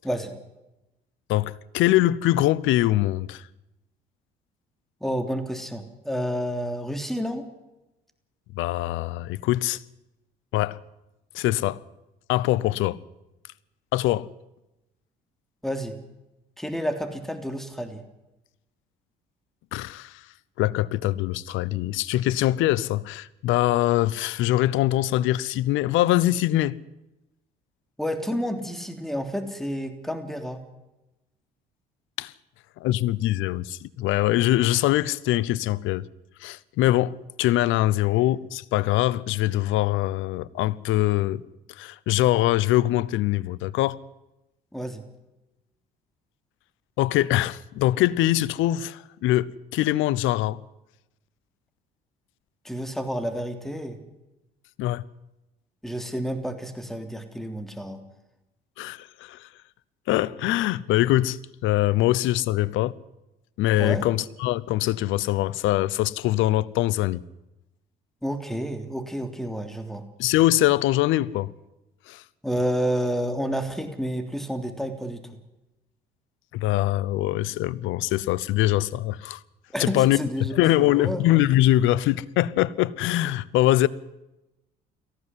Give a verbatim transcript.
Vas-y. Donc, quel est le plus grand pays au monde? Oh, bonne question. Euh, Russie, non? Bah, écoute, ouais, c'est ça. Un point pour toi. À toi. Vas-y. Quelle est la capitale de l'Australie? La capitale de l'Australie. C'est une question piège, ça. Bah, j'aurais tendance à dire Sydney. Va, vas-y, Sydney. Ouais, tout le monde dit Sydney. En fait, c'est Canberra. Ah, je me disais aussi. Ouais, ouais, je, je savais que c'était une question piège. Mais bon, tu mènes à un zéro, c'est pas grave. Je vais devoir euh, un peu. Genre, euh, je vais augmenter le niveau, d'accord? Vas-y. Ok. Dans quel pays se trouve le Kilimandjaro? Tu veux savoir la vérité? Ouais. Je sais même pas qu'est-ce que ça veut dire Kilimandjaro. Bah écoute, euh, moi aussi je savais pas, mais Ouais. comme ça, comme ça tu vas savoir, ça, ça se trouve dans la Tanzanie. Ok, ok, ok, ouais, je vois. Tu sais où c'est la Tanzanie ou pas? Euh, en Afrique, mais plus en détail, pas du tout. Bah ouais, c'est bon, c'est ça, c'est déjà ça. C'est pas nul, C'est déjà ça. on est Ouais. on est vu géographique. Bon, vas-y.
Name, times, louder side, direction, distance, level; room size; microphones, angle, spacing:
voice 1, 1.3-3.5 8.5-9.8 10.5-10.8 11.3-11.8 12.3-13.0 13.9-14.3 19.7-20.2 20.6-26.8 32.2-32.3 32.8-36.0 36.4-41.4 41.8-44.0 47.0-50.6 54.8-55.0 58.8-59.5 60.1-62.9 63.6-67.2 70.2-71.5 72.1-72.2 76.5-79.4 79.8-80.2 80.5-83.9, left 15 dB, 70° left, 0.8 m, -23 dB
voice 2, 5.0-7.5 15.6-16.0 16.6-18.0 28.0-30.6 44.7-45.0 52.6-54.0 55.8-58.0 63.8-64.1 68.2-70.0 72.4-75.2 79.7-81.2, equal, ahead, 3.3 m, -30 dB
18.5 x 15.0 x 9.8 m
hypercardioid pair, 60°, 21 cm